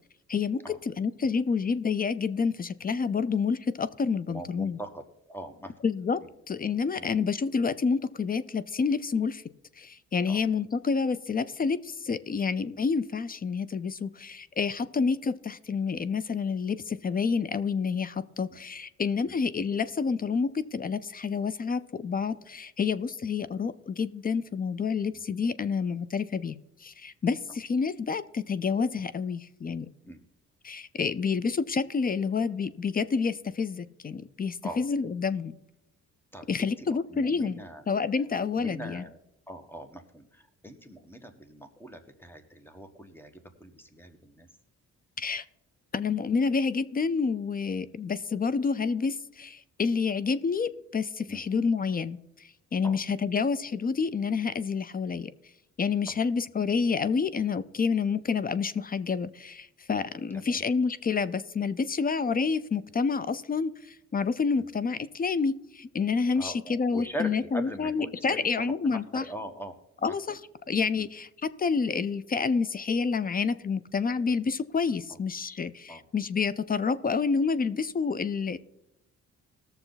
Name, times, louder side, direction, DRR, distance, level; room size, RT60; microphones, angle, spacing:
voice 1, 0.3-4.8 5.8-6.2 6.5-9.4 9.8-29.9 30.6-35.6 36.5-37.6 37.9-39.0 45.2-45.4 45.9-55.3 55.8-69.2 70.0-70.4 70.7-78.6, left 5 dB, 30° left, 16 dB, 0.5 m, -28 dB
voice 2, 4.3-5.9 6.2-6.3 6.9-7.1 10.3-10.4 19.2-19.3 30.0-30.2 34.6-34.8 36.3-37.8 38.6-39.2 39.5-44.5 51.3-51.4 52.8-53.0 56.1-56.2 60.3-60.6 64.6-64.7 66.3-70.4 70.9-71.1 74.2-74.3 75.1-75.2 75.9-76.0, right 1 dB, 5° left, 8 dB, 1.5 m, -42 dB
18.5 x 6.8 x 4.0 m, 0.85 s
cardioid pair, 90°, 30 cm